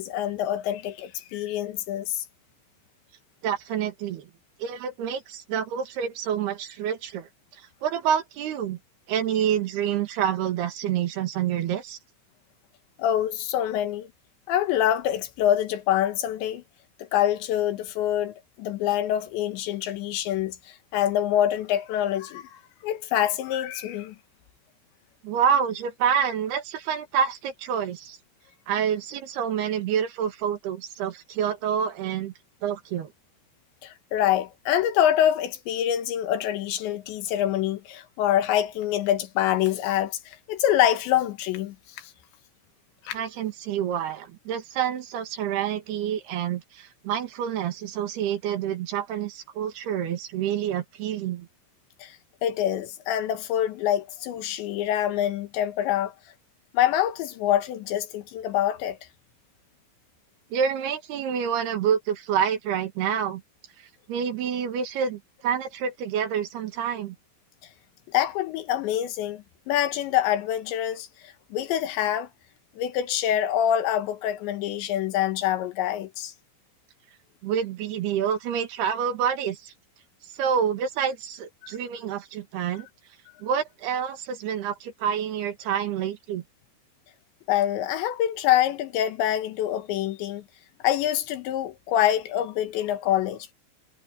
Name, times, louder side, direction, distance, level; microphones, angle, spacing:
voice 1, 0.0-2.2 13.0-14.1 14.5-16.6 17.0-24.2 33.8-42.1 43.1-43.2 52.0-56.1 56.7-59.0 68.1-72.3 72.8-76.3 83.3-83.4 87.5-90.4 90.8-93.5, left 11 dB, 85° left, 3.8 m, -25 dB
voice 2, 3.4-4.3 4.6-8.8 9.1-12.0 25.2-28.2 28.7-32.3 32.6-33.1 43.1-51.5 60.5-63.4 64.1-67.2 77.4-79.7 80.3-82.9 83.4-86.4, right 8 dB, 70° right, 3.7 m, -28 dB
omnidirectional pair, 5.0 m